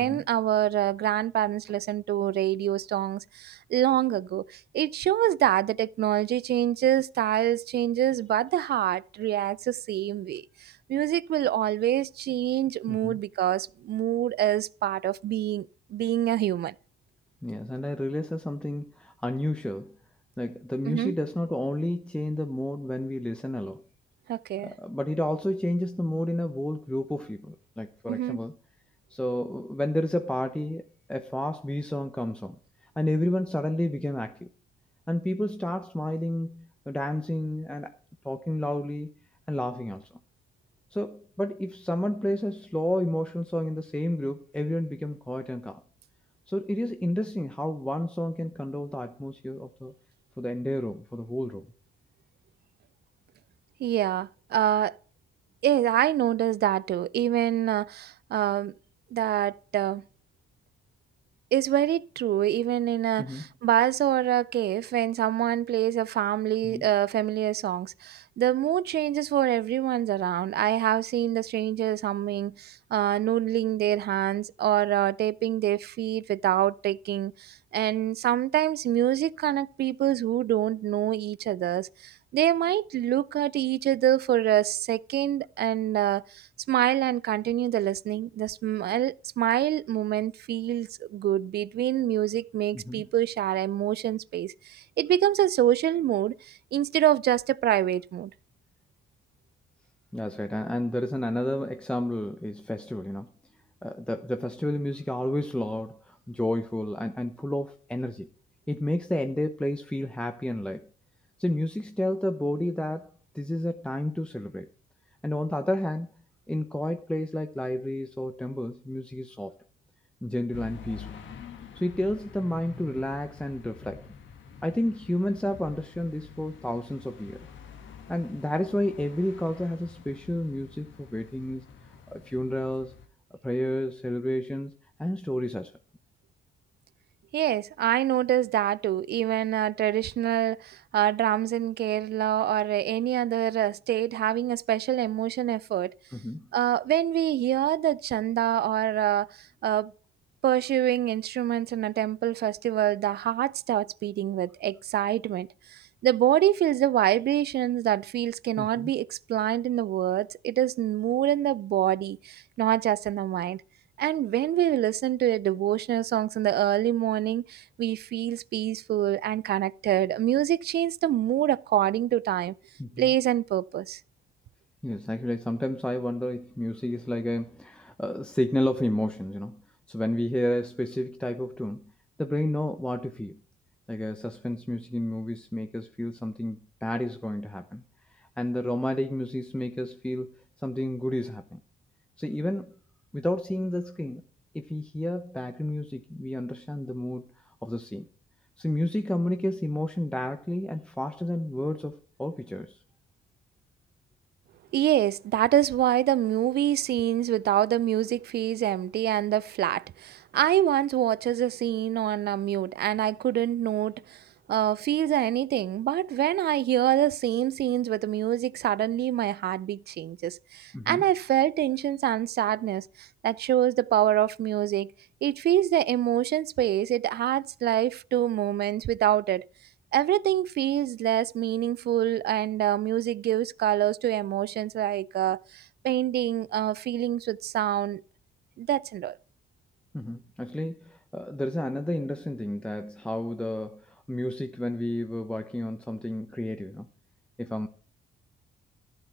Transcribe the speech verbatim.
When our uh, grandparents listened to radio songs long ago, it shows that the technology changes, styles changes, but the heart reacts the same way. Music will always change mood because mood is part of being being a human. Yes, and I realized there's something unusual. Like the music Mm-hmm. does not only change the mood when we listen alone, Okay. uh, but it also changes the mood in a whole group of people. Like for Mm-hmm. example, so when there is a party, a fast beat song comes on, and everyone suddenly became active, and people start smiling, dancing, and talking loudly and laughing also. So, but if someone plays a slow emotional song in the same group, everyone becomes quiet and calm. So it is interesting how one song can control the atmosphere of the for the entire room, for the whole room. Yeah. Uh, yes, I noticed that too. Even uh, um, that. Uh, is very true even in a Hmm. bus or a cave when someone plays a family uh, familiar songs, the mood changes for everyone's around. I have seen the strangers humming, uh, noodling their hands or uh, tapping their feet without taking. And sometimes music connect people who don't know each others. They might look at each other for a second and uh, smile and continue the listening. The smile smile moment feels good between music makes Hmm. people share emotion space. It becomes a social mood instead of just a private mood. That's right, and, and there is an another example is festival. You know, uh, the the festival music are always loud, joyful, and, and full of energy. It makes the entire place feel happy and light. So music tells the body that this is a time to celebrate. And on the other hand, in quiet places like libraries or temples, music is soft, gentle, and peaceful. So it tells the mind to relax and reflect. I think humans have understood this for thousands of years, and that is why every culture has a special music for weddings, uh, funerals, uh, prayers, celebrations, and stories as well. Yes, I noticed that too. Even uh, traditional uh, drums in Kerala or any other uh, state having a special emotion effort. Mhm. Uh, when we hear the chanda or uh, uh, pursuing instruments in a temple festival, the heart starts beating with excitement. The body feels the vibrations that feels cannot Mhm. be explained in the words. It is more in the body, not just in the mind. And when we listen to a devotional songs in the early morning, we feel peaceful and connected. Music changes the mood according to time, Mhm. place, and purpose. Yes, actually, sometimes I wonder if music is like a, a signal of emotions, you know. So when we hear a specific type of tune, the brain know what to feel. Like a suspense music in movies make us feel something bad is going to happen, and the romantic music make us feel something good is happening. So even without seeing the screen, if we hear background music, we understand the mood of the scene. So music communicates emotion directly and faster than words of or pictures. Yes, that is why the movie scenes without the music feels empty and the flat. I once watched a scene on a mute and I couldn't note uh, feels anything. But when I hear the same scenes with the music, suddenly my heartbeat changes, and I felt tensions and sadness. That shows the power of music. It feels the emotion space. It adds life to moments. Without it, everything feels less meaningful, and uh, music gives colors to emotions like uh, painting uh, feelings with sound. That's and all. Mhm. Actually, uh, there is another interesting thing that's how the music when we were working on something creative, you know, if I'm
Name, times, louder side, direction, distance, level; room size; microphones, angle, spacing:
voice 1, 0.0-15.7 15.9-16.7 20.9-21.2 24.3-24.7 28.1-28.4 53.8-55.0 55.6-58.7 59.1-60.0 61.5-98.3 137.3-145.9 146.5-149.9 150.4-163.6 164.0-172.5 173.0-174.0 204.7-214.2 214.5-224.9 225.2-229.4 229.9-238.0 238.6-239.2, right 12 dB, 55° right, 0.4 m, -26 dB
voice 2, 12.9-13.2 17.4-19.9 20.4-23.8 24.6-28.6 29.1-30.8 31.1-32.6 33.0-34.5 35.1-37.9 38.2-39.1 39.5-40.1 40.9-45.8 46.5-49.9 50.4-51.7 63.2-63.4 66.6-66.9 92.7-93.1 100.1-103.3 103.8-108.3 108.7-110.9 111.4-114.7 115.2-116.1 116.5-119.5 120.2-121.1 121.7-124.1 124.6-127.5 128.1-131.6 132.1-132.9 133.4-134.7 135.0-135.7 146.1-146.5 158.6-158.9 172.8-173.1 174.8-179.6 179.9-181.9 182.2-183.4 183.9-187.8 188.1-190.4 190.6-191.6 192.2-192.7 193.1-194.2 194.5-197.3 197.6-198.0 198.6-202.8 220.7-221.0 239.9-246.9 247.4-247.7, left 1 dB, 5° left, 0.9 m, -31 dB
sound 1, 120.5-133.1, left 6 dB, 70° left, 1.6 m, -47 dB
13.0 x 7.9 x 4.5 m
cardioid pair, 90°, 20 cm